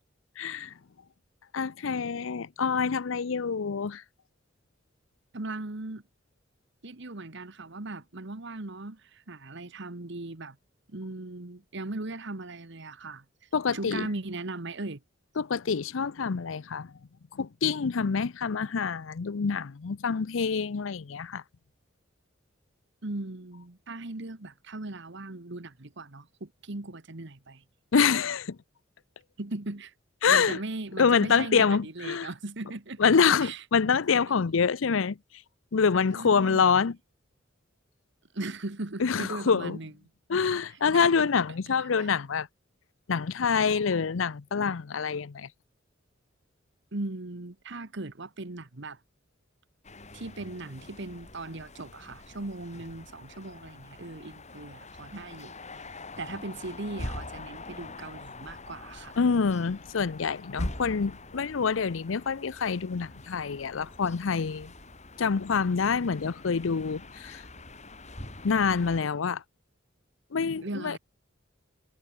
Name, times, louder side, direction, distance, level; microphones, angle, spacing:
voice 1, 0.4-0.7 1.5-4.0 13.5-14.1 15.4-16.9 17.3-21.4 27.9-28.6 30.2-30.6 31.0-32.3 33.0-35.2 35.7-37.0 39.0-39.8 40.3-42.5 43.1-45.5 59.2-64.7 65.2-67.4 68.4-69.4 70.3-71.0, left 5 dB, 80° left, 0.6 m, -26 dB
voice 2, 5.3-6.0 6.8-10.6 10.9-13.2 13.7-15.0 23.0-27.6 29.4-29.9 30.2-33.1 33.4-33.6 36.1-36.8 38.3-39.9 41.0-41.1 41.9-42.1 46.9-49.0 50.1-55.9 56.2-59.2 70.6-71.0, right 2 dB, 65° right, 1.5 m, -38 dB
sound 1, 49.8-69.0, left 2 dB, 35° left, 7.6 m, -44 dB
head